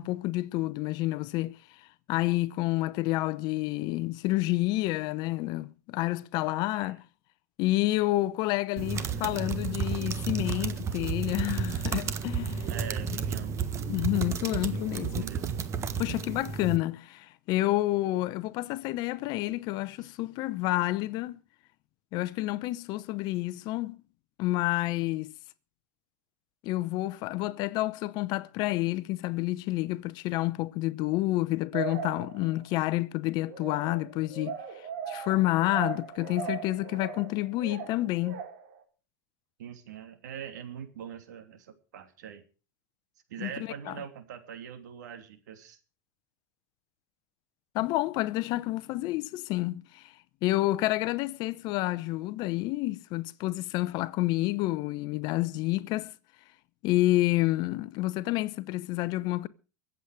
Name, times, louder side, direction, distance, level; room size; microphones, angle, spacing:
voice 1, 0.0-1.6 2.1-7.0 7.6-12.7 13.9-15.1 16.0-21.4 22.1-24.0 24.4-25.3 26.6-34.6 35.1-38.4 43.4-44.0 47.7-50.1 50.4-56.1 56.8-59.5, left 18 dB, 50° left, 0.8 m, -29 dB
sound 1, 8.8-16.8, right 6 dB, 30° right, 1.5 m, -32 dB
voice 2, 12.7-13.7 14.6-15.6 39.6-42.4 43.3-45.8, right 8 dB, 80° right, 3.0 m, -43 dB
sound 2, 31.7-32.8 33.5-38.8, right 7 dB, 65° right, 3.2 m, -38 dB
24.0 x 8.3 x 5.0 m
supercardioid pair, 120°, 9 cm